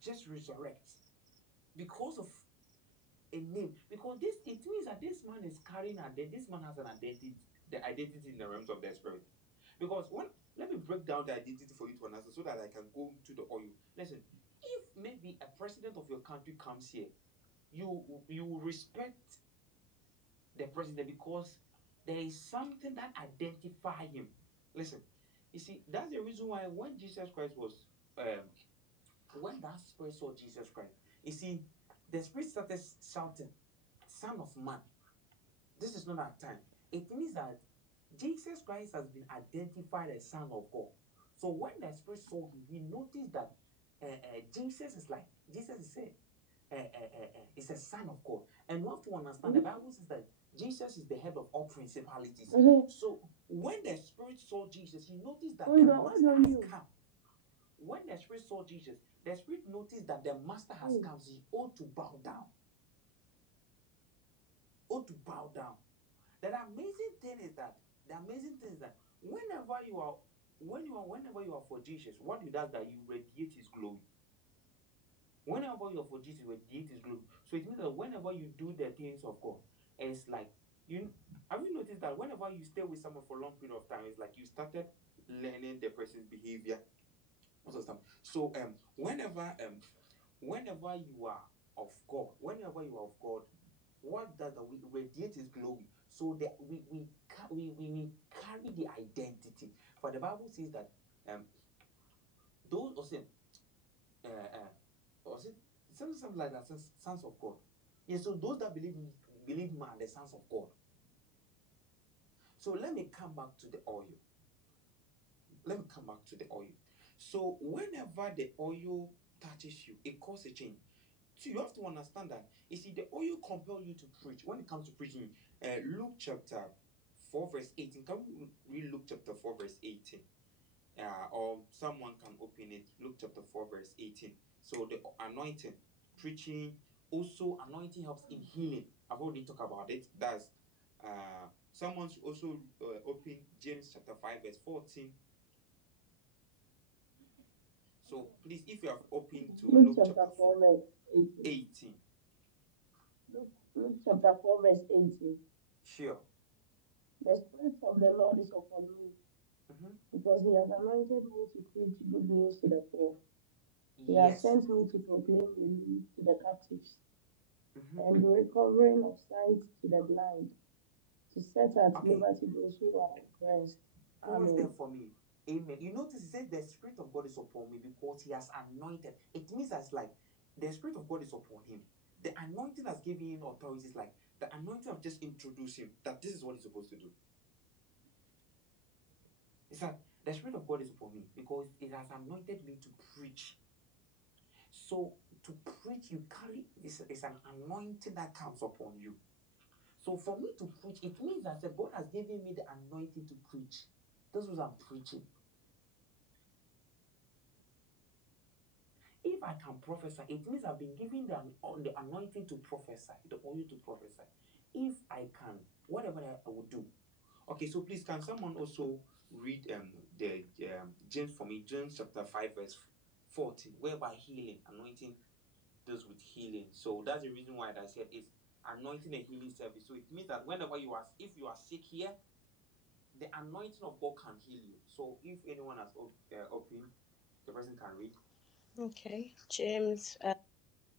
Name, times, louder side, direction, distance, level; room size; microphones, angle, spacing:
voice 1, 0.0-1.0 1.7-2.4 3.3-7.3 7.7-9.2 9.6-10.3 10.6-14.2 14.6-17.1 17.7-19.1 20.5-21.6 22.1-24.3 24.7-25.0 25.5-27.8 28.2-28.5 29.3-31.6 32.1-33.5 34.1-34.8 35.8-36.6 36.9-37.5 38.1-40.9 41.2-43.5 44.0-45.2 45.5-46.1 46.7-50.2 50.5-52.5 52.9-53.1 53.5-56.8 57.8-58.9 59.2-62.4 64.9-65.8 66.4-67.7 68.1-68.9 69.2-70.2 70.6-74.0 75.5-79.6 80.0-80.5 80.9-84.9 85.3-86.8 87.6-89.9 90.4-91.5 91.8-93.4 94.0-95.8 96.1-100.8 101.3-101.6 102.6-103.2 104.2-104.7 105.2-105.6 105.9-107.6 108.1-110.6 112.4-114.1 115.6-119.1 119.4-121.1 121.4-126.7 127.3-130.2 131.0-133.3 133.5-134.3 134.6-135.7 136.2-136.7 137.1-138.8 139.1-140.5 141.0-141.5 141.7-145.1 148.0-149.9 150.4-150.5 151.4-152.0 155.8-156.2 159.7-160.0 164.0-164.5 167.7-168.1 171.7-172.2 174.2-175.1 175.5-179.1 179.5-180.1 180.6-181.8 182.2-184.1 184.5-187.1 189.7-189.9 190.2-193.5 194.5-195.1 195.4-199.1 199.8-203.8 204.3-205.2 209.0-213.2 213.4-214.1 214.5-215.6 215.9-216.8 217.3-222.9 223.3-225.1 225.9-228.3 228.6-232.1 233.1-236.9 237.5-238.1, right 3 dB, 60° right, 1.8 m, -44 dB
voice 2, 52.5-52.8 55.7-56.7 60.8-61.1 149.6-151.4 153.3-153.5 153.8-155.4 157.2-159.1 160.1-163.1 164.1-166.8 168.0-169.6 169.8-170.5 171.4-173.7 174.3-174.7, right 7 dB, 80° right, 0.5 m, -28 dB
voice 3, 238.8-240.3, left 6 dB, 30° left, 0.3 m, -38 dB
6.2 x 2.5 x 3.0 m
hypercardioid pair, 75°, 0 cm